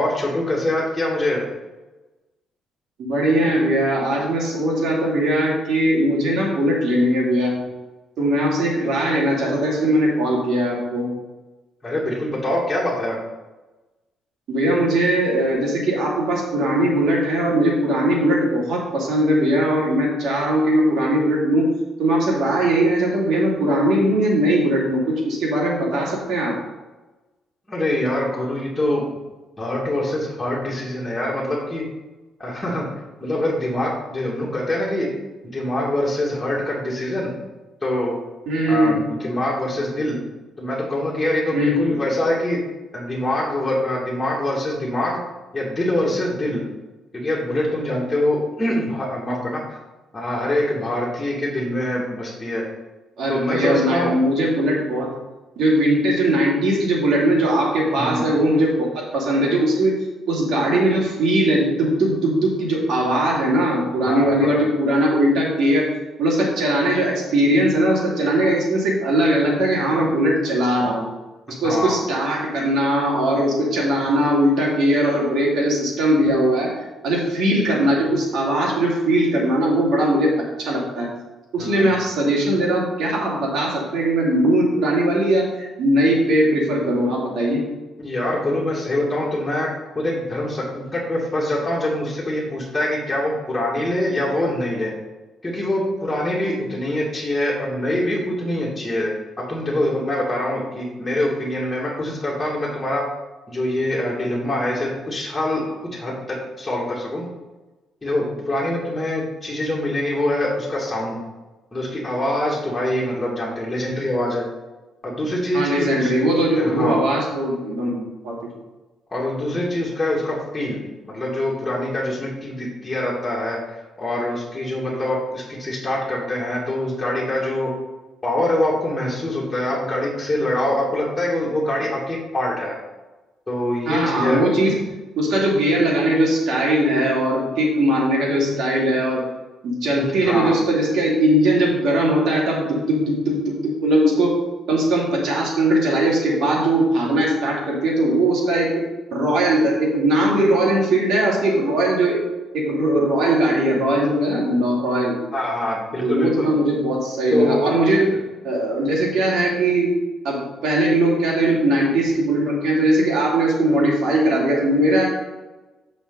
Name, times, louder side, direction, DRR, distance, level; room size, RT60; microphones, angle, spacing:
voice 1, 0.0-1.4 11.8-13.2 27.7-29.0 29.6-31.9 32.4-32.9 33.2-35.1 35.4-37.3 37.8-38.1 38.6-40.2 40.6-42.6 42.9-45.2 45.5-46.6 47.1-49.6 50.1-52.6 53.3-54.1 57.9-58.3 64.0-64.6 71.5-72.0 81.6-82.0 88.0-89.7 89.9-94.9 95.4-99.1 99.5-103.0 103.5-107.3 108.0-111.2 111.7-114.5 115.0-116.1 116.5-117.0 119.1-127.7 128.2-132.8 133.5-134.4 139.9-140.6 155.3-156.5 157.3-157.6, left 1 dB, 15° left, -6 dB, 2.4 m, -24 dB
voice 2, 3.0-7.6 8.2-11.1 14.5-21.7 22.0-26.5 38.5-39.0 41.5-41.8 53.2-55.1 55.6-65.9 66.2-71.1 71.6-81.1 81.5-87.6 115.5-118.5 133.8-134.8 135.2-139.3 139.6-144.4 144.7-148.9 149.1-152.2 152.5-155.2 156.0-158.2 158.4-159.9 160.2-165.1, right 1 dB, 75° right, -3 dB, 2.9 m, -20 dB
8.1 x 6.2 x 4.0 m, 1.1 s
cardioid pair, 90°, 0 cm